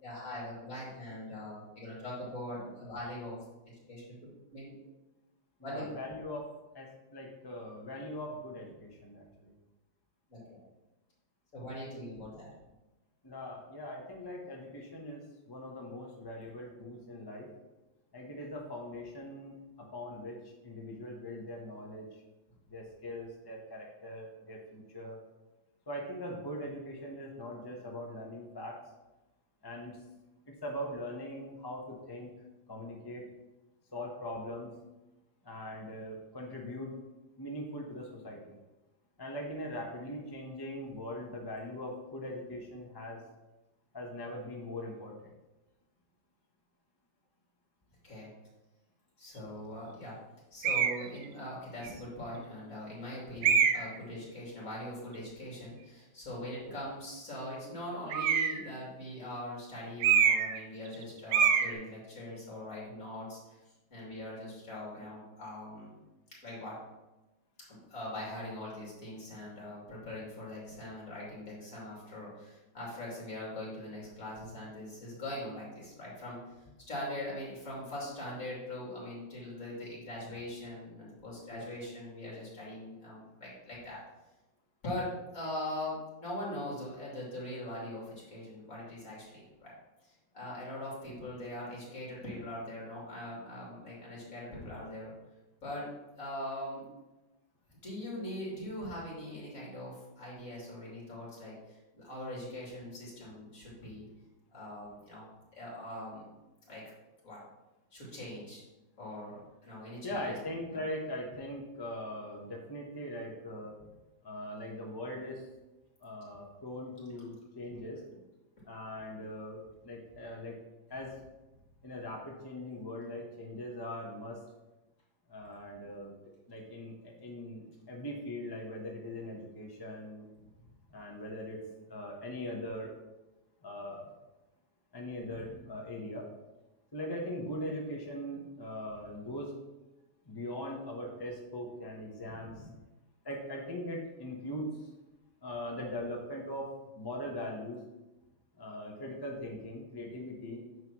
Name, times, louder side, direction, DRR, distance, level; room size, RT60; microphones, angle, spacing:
voice 1, 0.0-3.4 3.7-4.9 5.6-5.8 10.3-10.6 11.5-12.5 48.0-48.3 49.2-50.2 50.5-63.4 63.9-65.9 66.4-66.8 67.7-76.4 76.9-84.0 84.8-89.7 90.1-95.1 95.6-95.9 96.2-96.9 97.8-104.1 104.5-106.2 106.7-106.8 107.2-107.4 107.9-108.6 109.0-110.4 125.8-126.0 135.3-135.5 142.2-142.7, left 1 dB, 45° left, -5 dB, 3.2 m, -42 dB
voice 2, 5.6-6.5 6.7-9.5 13.2-15.2 15.5-17.5 18.1-20.4 20.6-22.1 22.7-25.2 25.9-28.8 29.6-30.0 30.6-32.3 32.7-33.2 33.9-34.7 35.4-36.9 37.4-38.6 39.2-43.2 43.9-45.3 56.6-56.7 81.5-81.7 110.0-113.9 114.2-115.5 116.0-118.0 118.7-120.6 120.9-121.1 121.8-124.4 125.3-126.2 126.5-130.3 130.9-131.6 131.9-132.9 133.6-134.1 134.9-136.3 136.9-139.5 140.3-142.7 143.2-144.6 145.4-146.7 147.0-147.8 148.6-150.6, left 1 dB, 20° left, -1 dB, 0.7 m, -41 dB
sound 1, 50.6-51.0 51.8-51.9 53.4-54.0 58.1-58.7 60.0-60.6 60.9-61.0 61.3-61.7, right 7 dB, 80° right, 1.4 m, -25 dB
9.5 x 6.7 x 3.0 m, 1.0 s
omnidirectional pair, 2.1 m